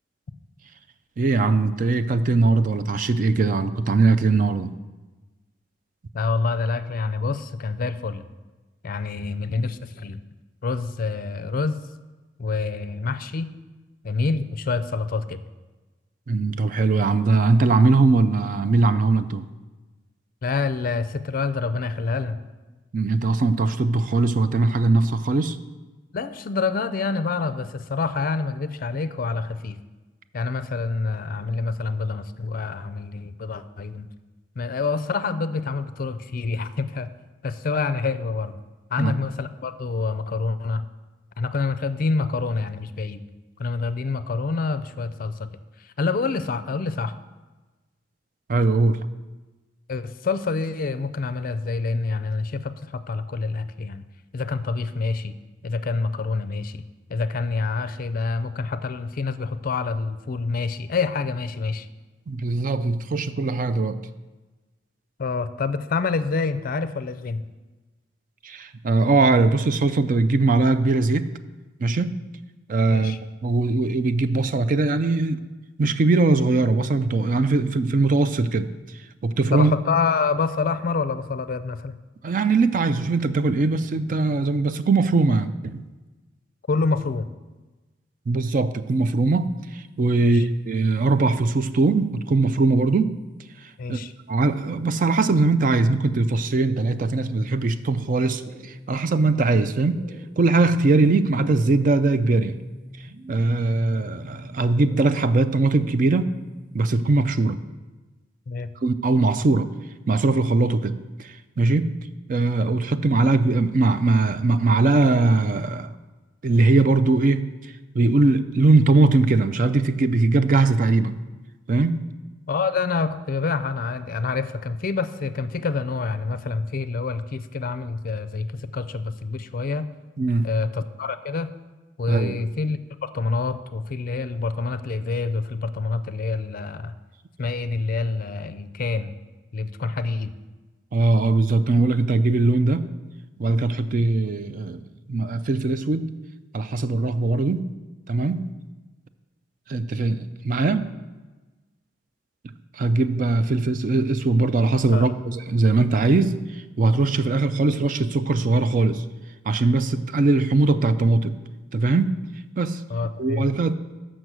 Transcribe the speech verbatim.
ايه يا عم، انت ايه اكلت ايه النهارده ولا اتعشيت ايه كده ولا كنت عاملين اكل ايه النهارده؟ لا والله ده الأكل يعني بص كان زي الفل. يعني من اللي نفسك فيه. رز آه، رز ومحشي جميل وشوية سلطات كده. أمم، طب حلو يا عم، ده انت اللي عاملهم ولا مين اللي عاملهم لك دول؟ لا الست الوالدة ربنا يخليها لها. أمم، انت اصلا ما بتعرفش تطبخ خالص ولا تعمل حاجه لنفسك خالص؟ لا مش الدرجات دي يعني بعرف، بس الصراحة يعني ما اكذبش عليك وعلى خفيف. يعني مثلا أعمل لي مثلا بيضة مسلوقة، أعمل لي بيضة عيون. ما- هو الصراحة البيض بيتعمل بطرق كتير يعني بس هو يعني حلو برضه. عندك أمم، مثلا برضه مكرونة. احنا كنا متغدين مكرونة يعني مش بعيد، كنا متغدين مكرونة بشوية صلصة كده. هلا بقول لي صح، أقول لي صح. ايوه قول. الصلصة دي ممكن أعملها إزاي؟ لأن يعني أنا شايفها بتتحط على كل الأكل يعني. إذا كان طبيخ ماشي، إذا كان مكرونة ماشي، إذا كان يا أخي ده ممكن حتى في ناس بيحطوها على الفول ماشي، أي حاجة ماشي ماشي. بالظبط، بتخش كل حاجه دلوقتي. اه طب بتتعمل إزاي؟ أنت عارف ولا إزاي؟ اه آه، عارف. بص، الصلصه انت بتجيب معلقه كبيره زيت. ماشي. آه ماشي. و- و- وبتجيب بصله كده يعني، مش كبيره ولا صغيره، بصله متو... يعني في, في في المتوسط كده. طب وبتفرم. أحطها بصل أحمر ولا بصل أبيض مثلا؟ يعني اللي انت عايزه، شوف انت بتاكل ايه، بس انت زي ما- بس تكون مفرومه يعني. كله مفروم. بالظبط تكون مفرومه. ماشي. واربع فصوص توم وتكون مفرومه برضو. ماشي. ع- بس على حسب زي ما انت عايز، ممكن تبقى فصين ثلاثه، في ناس ما بتحبش التوم خالص. على حسب ما انت عايز، فاهم. كل حاجه اختياري ليك ما عدا الزيت، ده ده اجباري يعني. أه هتجيب ثلاث حبات طماطم كبيره، بس تكون مبشوره تمام. او معصوره، معصوره في الخلاط وكده. ماشي. أه وتحط معلقه كبي- مع مع مع- معلقه اللي هي برضو ايه، بيقول لون طماطم كده، مش عارف دي بتتج- بتتجاب جاهزه تقريبا، فاهم. اه ده انا كنت ببيعها انا عادي، انا عارفها. كان في بس كان في كذا نوع يعني، مثلا في اللي هو الكيس كده عامل زي زي كيس الكاتشب بس كبير شويه. آه، امم. تصغيره كده. ايوه. وفي اللي في البرطمانات، وفي اللي هي البرطمانات الازاز، وفي البرطمانات اللي هي ال- اسمها ايه دي، اللي هي ال- الكان اللي بتكون حديد. اه اه بالظبط، انا بقول لك انت هتجيب اللون ده، وبعد كده تحط آه، فلفل اسود على حسب الرغبه برضو. تمام. انت فاهم معايا. هتجيب بقى فلفل أس- اسود برضو على حسب الرغبه، اه. زي زي ما انت عايز. وهترش في الاخر خالص رشه سكر صغيره خالص، عشان بس تقلل الحموضه بتاع الطماطم، انت فاهم. بس. اه وبعد تمام. كده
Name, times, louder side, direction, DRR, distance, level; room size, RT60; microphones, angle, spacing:
voice 1, 1.2-4.7 16.3-19.5 22.9-25.6 39.0-39.1 48.5-49.0 62.3-64.0 68.4-71.3 71.8-72.2 72.7-75.4 75.8-78.7 79.2-79.7 82.2-85.8 88.3-93.1 93.9-94.0 94.3-100.0 100.4-102.6 103.3-106.3 106.7-107.6 108.8-109.7 110.1-112.0 112.3-115.9 116.4-117.5 117.9-121.2 121.7-122.0 130.2-130.5 132.1-132.5 140.9-142.9 143.4-144.8 145.1-146.1 146.5-147.7 148.1-148.5 149.7-150.9 152.7-159.0 159.5-161.4 161.7-162.2 162.6-162.8 163.2-163.7, right 3 dB, 45° right, 12 dB, 0.4 m, -21 dB
voice 2, 6.1-8.3 8.8-10.2 10.6-11.8 12.4-13.5 14.0-15.4 20.4-22.4 26.1-29.8 30.3-34.1 34.6-37.1 37.4-38.6 38.9-40.8 41.4-43.2 43.6-45.5 45.8-47.1 49.9-54.0 54.3-55.4 55.6-56.8 57.1-61.9 65.2-67.4 72.9-73.2 79.5-81.9 86.7-87.3 90.2-90.5 93.8-94.1 108.5-108.7 122.5-129.9 130.4-131.5 132.0-136.9 137.4-139.1 139.5-140.3 154.9-155.1 162.9-163.5, left 4 dB, 50° left, 13 dB, 0.4 m, -27 dB
sound 1, 91.2-93.4 94.3-107.3, equal, 70° right, 2.4 m, -45 dB
7.9 x 6.2 x 6.1 m, 1.2 s
head